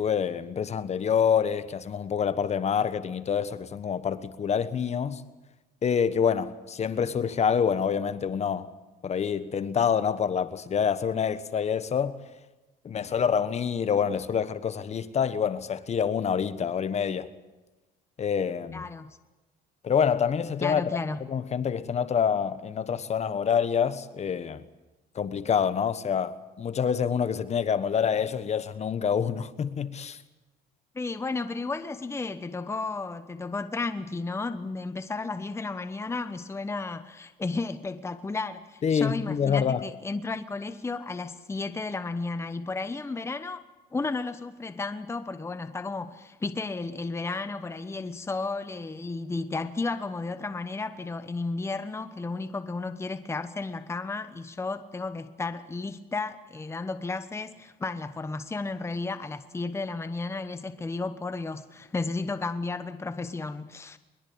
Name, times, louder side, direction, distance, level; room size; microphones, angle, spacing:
voice 1, 0.0-5.2 5.8-8.7 9.0-12.2 12.8-17.3 18.2-18.9 19.8-21.0 21.3-24.6 25.1-30.2 38.8-39.8, left 7 dB, 40° left, 1.4 m, -27 dB
voice 2, 18.7-19.2 20.6-21.2 30.9-43.6 43.9-64.0, left 3 dB, 15° left, 1.1 m, -33 dB
22.0 x 22.0 x 8.8 m
cardioid pair, 110°, 17 cm